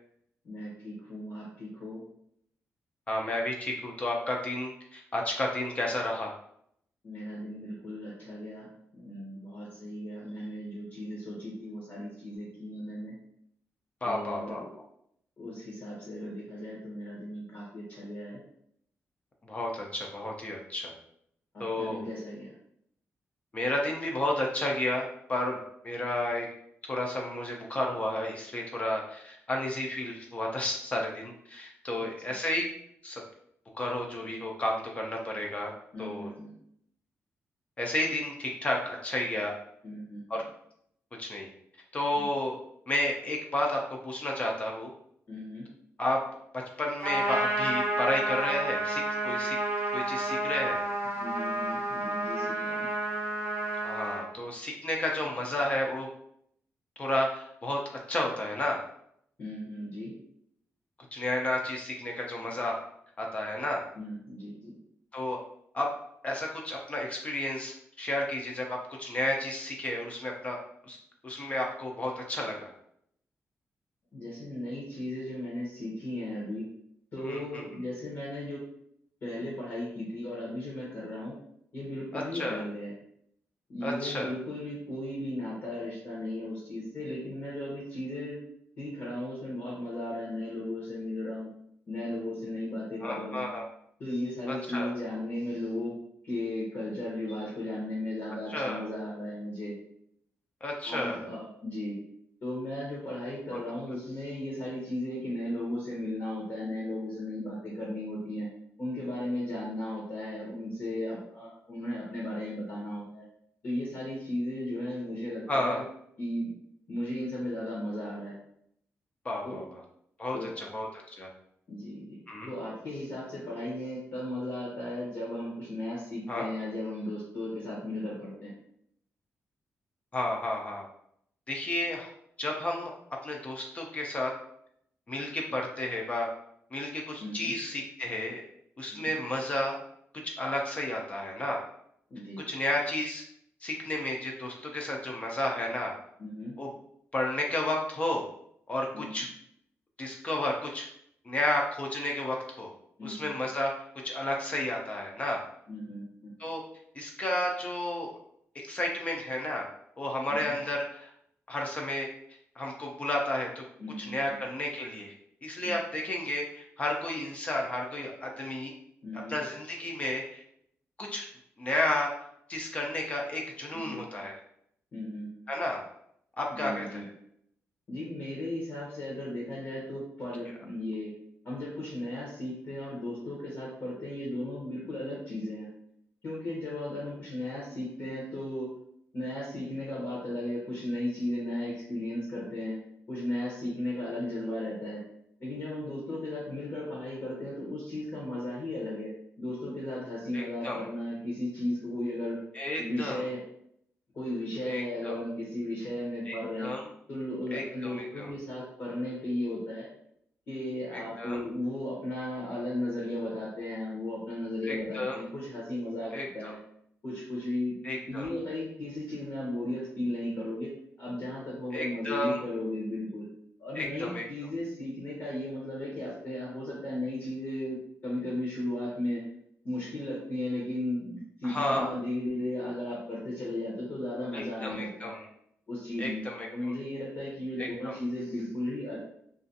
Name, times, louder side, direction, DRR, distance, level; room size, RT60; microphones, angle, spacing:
voice 1, 0.4-2.0 7.0-8.7 8.9-13.1 14.0-14.7 15.4-18.4 21.5-22.5 32.0-32.1 35.9-36.5 39.8-40.4 42.2-42.3 45.3-45.7 51.2-52.9 59.4-60.1 63.9-64.8 74.1-76.7 77.1-78.6 79.2-81.4 81.7-82.9 83.7-88.4 88.8-91.5 91.9-93.5 94.0-96.0 96.2-99.7 100.8-102.0 102.4-108.5 108.8-113.2 113.6-115.8 116.2-116.5 116.9-118.3 119.4-119.6 120.3-120.7 121.7-122.2 122.5-128.5 137.2-137.5 138.9-139.1 142.1-142.4 146.2-146.6 148.9-149.2 153.0-153.3 155.7-156.3 160.3-160.6 163.8-164.1 165.6-165.8 169.0-169.3 173.7-174.0 174.9-175.3 176.5-177.0 177.9-181.1 181.4-185.7 186.2-188.7 189.1-192.8 193.1-195.0 195.4-199.1 199.4-202.4 202.8-203.4 204.1-206.7 207.1-209.9 210.5-216.6 217.0-217.7 218.1-223.3 223.6-227.8 228.0-229.2 229.6-235.2 235.7-236.2 236.5-239.0, left 1 dB, 50° left, -5 dB, 0.8 m, -35 dB
voice 2, 3.1-6.3 14.0-14.6 19.4-20.9 21.6-22.0 23.5-25.6 25.8-26.5 26.9-32.7 33.0-33.2 33.7-35.7 36.0-36.3 37.8-39.5 40.3-40.4 41.2-41.5 41.9-42.6 42.9-44.9 46.0-46.2 46.8-49.6 49.9-50.8 53.8-56.1 57.0-57.8 58.1-58.8 61.1-62.8 63.2-63.8 65.1-65.4 65.7-65.9 66.2-70.6 70.9-71.0 71.2-72.7 77.2-77.6 82.1-82.6 83.8-84.3 93.0-93.7 94.5-94.9 98.5-98.8 100.6-101.2 103.5-103.6 115.5-115.8 119.3-119.8 120.2-121.3 122.3-122.5 126.3-126.5 130.1-130.9 131.5-132.1 132.4-132.9 133.2-134.3 135.1-136.3 136.7-138.4 138.8-139.7 140.4-141.6 142.5-143.2 143.6-145.9 146.6-146.7 147.1-148.2 148.7-149.3 150.0-150.9 151.3-152.7 153.0-153.7 154.0-155.4 156.4-156.6 157.0-158.1 158.5-159.6 160.0-161.1 161.5-162.1 162.6-163.6 164.0-165.1 165.4-168.7 169.1-170.4 171.0-171.2 171.6-172.1 172.5-174.4 175.5-175.8 176.4-177.0 200.3-200.9 202.5-203.2 204.6-205.2 206.3-206.9 207.5-208.3 210.9-211.4 214.6-215.2 216.1-216.5 217.8-218.3 221.7-222.4 223.8-224.3 231.4-232.0 234.3-235.2 236.0-236.7 237.6-238.0, left 1 dB, 30° left, 0 dB, 0.4 m, -32 dB
Trumpet, 47.0-54.2, right 1 dB, 50° right, 0.5 m, -30 dB
2.4 x 2.3 x 2.6 m, 0.71 s
wide cardioid pair, 140°, 5 cm